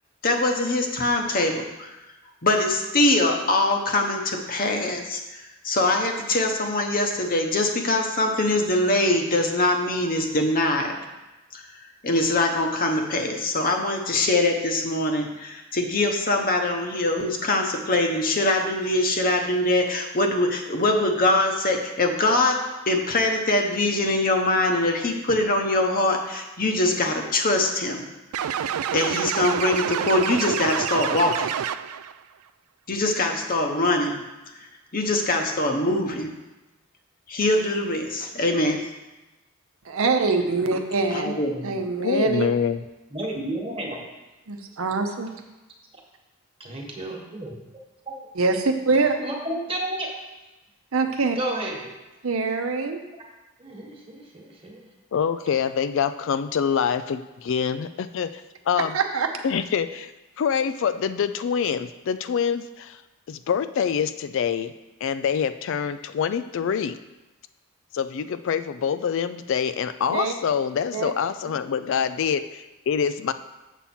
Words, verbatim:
That wasn't his timetable. But it's still all coming to pass. So I had to tell someone yesterday, just because something is delayed does not mean it's denied. And it's not going to come to pass. So I wanted to share that this morning to give somebody on here who's contemplating, should I do this, should I do that? What would, what would God say? If God implanted that vision in your mind and if he put it on your heart, you just got to trust him. And he's going to bring it to forth. You just got to start walking. You just got to start running. You just got to start moving. He'll do the rest. Amen. Amen. Amen. Amen. Amen. That's awesome. Thank you. Yes, it will. Okay. Go ahead. Terry. Okay, I think I've come to life again. uh, pray for the, the twins. The twins' birthday is today, and they have turned twenty-three. So if you could pray for both of them today, and also that's so awesome what God did. It is my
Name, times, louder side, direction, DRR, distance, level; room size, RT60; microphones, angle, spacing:
voice 1, 0.2-1.9 2.4-11.0 11.5-11.7 12.0-22.6 22.9-28.0 28.9-31.5 32.9-34.2 34.9-36.3 37.3-38.8 41.1-41.8, left 2 dB, 40° left, 3 dB, 0.9 m, -23 dB
sound 1, 28.3-32.1, right 9 dB, 85° right, 0.3 m, -27 dB
voice 2, 39.8-41.3 41.6-42.5 44.5-45.3 48.3-49.2 50.9-51.4 52.2-53.0 58.9-59.3 70.1-70.3 70.9-71.1, right 4 dB, 70° right, 5 dB, 0.8 m, -24 dB
voice 3, 42.0-42.8 55.1-58.9 59.4-60.1 60.4-63.0 63.3-64.7 65.0-67.0 67.9-73.3, left 7 dB, 60° left, 11 dB, 0.3 m, -25 dB
voice 4, 43.1-44.1 46.6-47.6 48.1-48.5 49.1-50.2 51.3-51.9 53.6-54.8, right 1 dB, 25° right, -1 dB, 1.4 m, -32 dB
7.2 x 7.0 x 4.3 m, 1.1 s
head